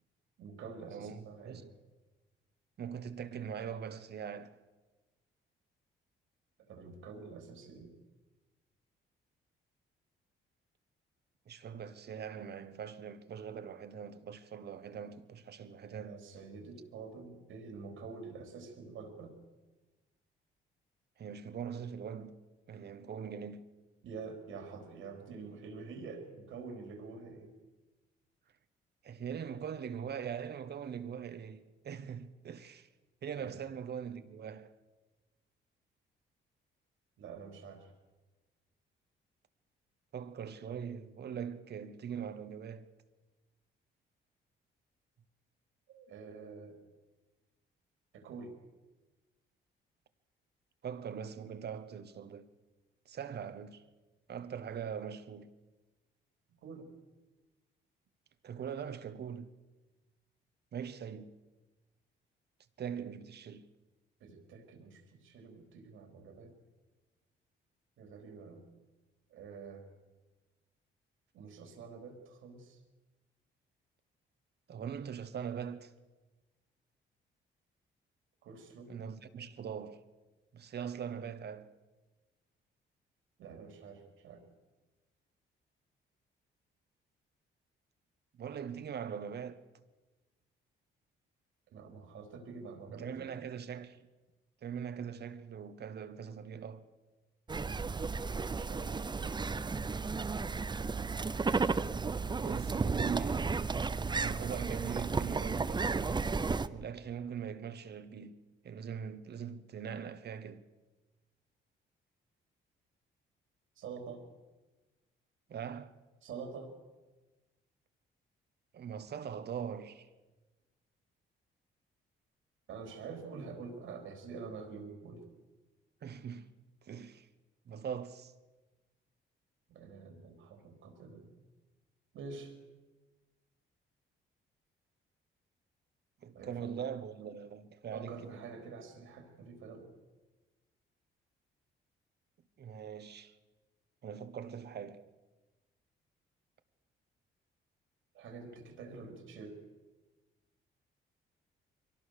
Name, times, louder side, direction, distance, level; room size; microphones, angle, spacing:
voice 1, 0.4-1.6 6.6-7.9 15.9-19.4 24.0-27.5 33.4-33.6 37.2-37.9 45.9-46.8 48.1-48.6 56.6-56.9 64.2-66.5 68.0-68.7 69.3-69.9 71.3-72.8 78.4-78.9 83.4-84.4 91.7-93.3 98.5-98.9 113.8-114.2 116.2-116.7 122.7-125.3 129.7-131.3 132.1-132.6 136.3-136.7 137.9-139.9 148.1-149.6, right 5 dB, 80° right, 4.1 m, -47 dB
voice 2, 0.9-1.7 2.8-4.6 11.5-16.2 21.2-22.4 22.7-23.6 29.0-32.9 33.2-34.7 40.1-42.9 50.8-52.5 53.0-53.8 54.3-55.5 58.4-59.5 60.7-61.4 62.8-63.7 74.7-75.9 78.9-80.0 80.5-81.7 88.3-89.6 92.9-94.1 94.6-96.9 102.4-103.6 104.2-105.9 106.7-108.4 108.6-110.7 115.5-115.9 118.7-120.1 126.0-126.5 126.8-127.3 127.7-128.3 136.2-138.4 142.6-143.3 144.0-145.1, right 7 dB, 55° right, 1.3 m, -42 dB
sound 1, 97.5-106.7, right 4 dB, 20° right, 0.7 m, -33 dB
23.0 x 17.5 x 6.7 m
cardioid pair, 90°, 20 cm